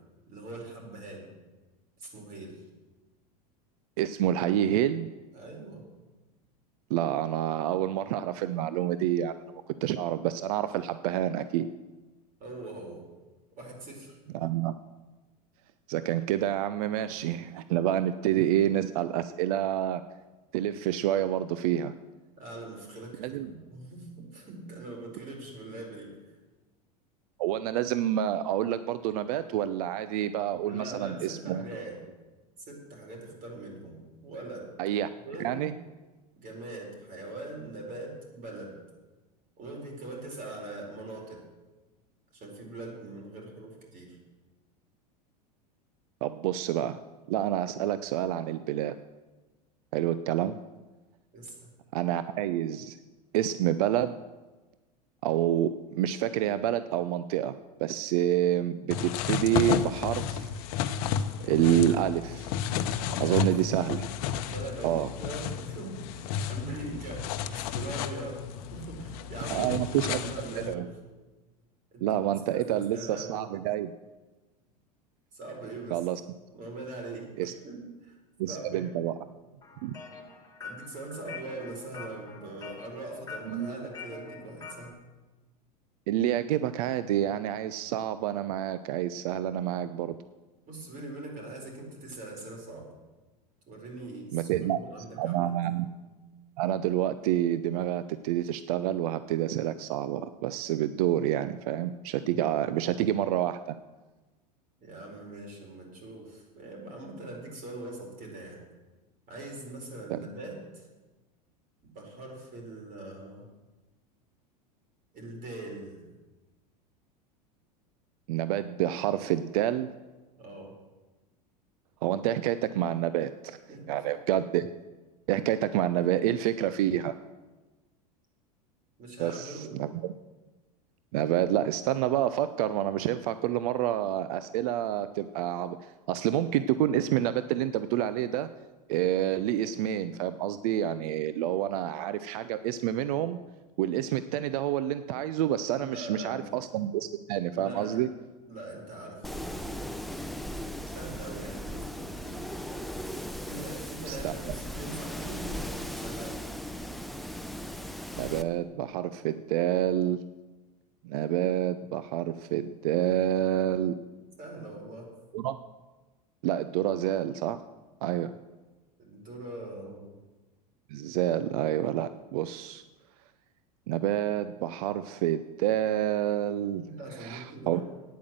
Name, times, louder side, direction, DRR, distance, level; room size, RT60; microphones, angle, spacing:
voice 1, 0.3-1.3 2.0-2.6 5.3-5.8 12.4-13.0 13.6-14.2 22.4-26.3 30.6-32.0 32.7-34.7 35.2-35.6 36.3-38.7 39.6-41.4 42.3-44.2 51.3-51.7 63.1-63.5 64.5-69.7 70.0-71.0 71.9-72.2 72.5-73.5 75.3-76.0 76.5-78.1 78.5-78.9 80.6-84.9 90.7-92.9 93.7-95.8 104.8-108.6 109.3-110.9 111.9-113.4 115.1-116.0 120.4-120.8 123.7-123.9 129.0-129.7 145.7-146.5 147.5-148.1 148.5-149.7 150.9-152.4 153.4-156.4 164.4-165.1 169.0-170.1 176.8-177.8, right 2 dB, 40° right, 0 dB, 4.7 m, -42 dB
voice 2, 4.0-5.1 6.9-11.7 14.3-14.8 15.9-20.0 20.5-21.9 23.2-23.5 27.4-31.7 34.8-35.1 35.4-35.7 46.2-47.0 47.3-48.9 49.9-50.6 51.9-53.0 53.3-54.1 55.2-57.5 57.8-60.5 61.4-62.5 63.2-64.1 64.8-65.1 69.5-70.9 72.0-73.9 75.9-76.2 77.4-77.5 78.4-79.1 79.8-79.9 83.5-83.7 86.1-90.1 94.3-94.8 95.2-95.9 96.6-103.8 110.1-110.2 118.3-119.9 122.0-123.6 123.9-124.7 125.3-127.2 129.2-130.1 131.1-138.5 138.9-143.4 143.8-148.1 154.1-154.4 158.2-160.2 161.0-164.0 165.3-165.6 166.4-167.6 168.0-168.3 170.9-172.8 173.9-176.8 177.2-177.8, right 12 dB, 60° right, 13 dB, 0.5 m, -28 dB
sound 1, 58.9-70.7, left 8 dB, 60° left, 0.8 m, -32 dB
sound 2, 79.6-84.9, left 5 dB, 15° left, 2.8 m, -45 dB
Wind, 149.2-158.4, equal, ahead, 0.7 m, -38 dB
9.4 x 8.5 x 7.7 m, 1.2 s
hypercardioid pair, 85°, 21 cm